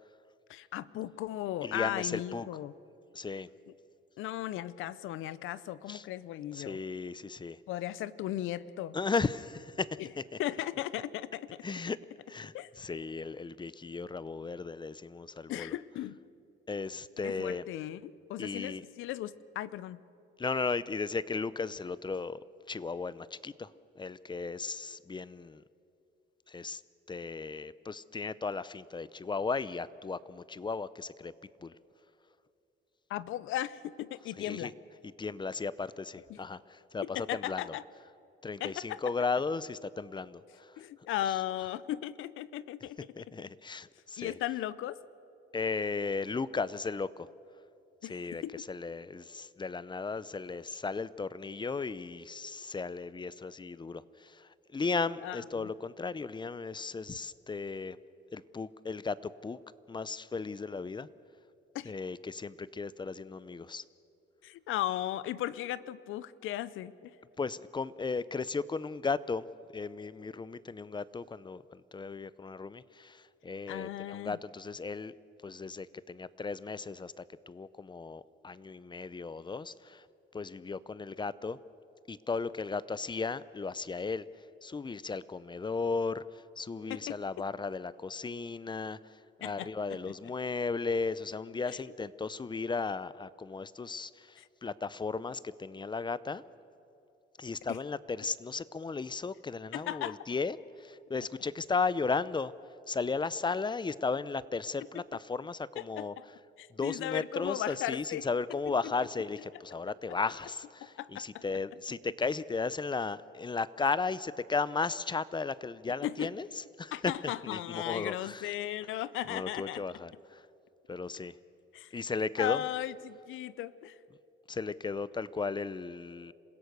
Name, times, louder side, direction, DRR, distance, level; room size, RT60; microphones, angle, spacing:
voice 1, 0.5-2.7 4.2-6.8 7.7-9.0 10.4-11.6 12.5-12.7 15.5-16.2 17.2-20.0 33.1-34.7 36.3-36.4 37.1-37.8 38.6-39.0 40.8-43.0 44.2-45.0 48.0-48.6 55.2-55.7 61.7-61.9 64.4-67.1 73.7-74.4 86.9-87.2 89.4-90.0 91.7-91.8 97.7-97.8 99.7-100.2 105.8-106.2 106.6-108.3 108.7-108.8 111.0-111.4 116.0-116.3 116.9-119.8 121.7-121.9 122.4-123.9, left 13 dB, 85° left, 17 dB, 0.6 m, -36 dB
voice 2, 1.6-2.5 3.1-3.5 5.9-6.0 6.5-7.6 8.9-10.2 11.6-12.0 12.3-15.7 16.7-17.6 18.4-18.8 20.4-22.4 22.7-25.6 26.5-26.8 27.1-31.3 31.6-31.7 34.4-34.7 35.2-37.8 38.4-40.8 43.2-44.3 45.5-47.3 48.0-58.0 58.3-59.6 59.9-61.1 61.8-63.8 67.4-69.4 69.7-75.1 75.4-80.0 80.3-81.6 82.1-84.3 84.6-89.0 89.4-96.4 97.4-102.5 102.9-106.1 106.7-118.5 119.3-120.4 120.9-121.3 121.9-122.6 124.5-126.3, left 4 dB, 25° left, 18 dB, 0.6 m, -35 dB
27.0 x 16.0 x 6.7 m, 2.8 s
cardioid pair, 90°, 20 cm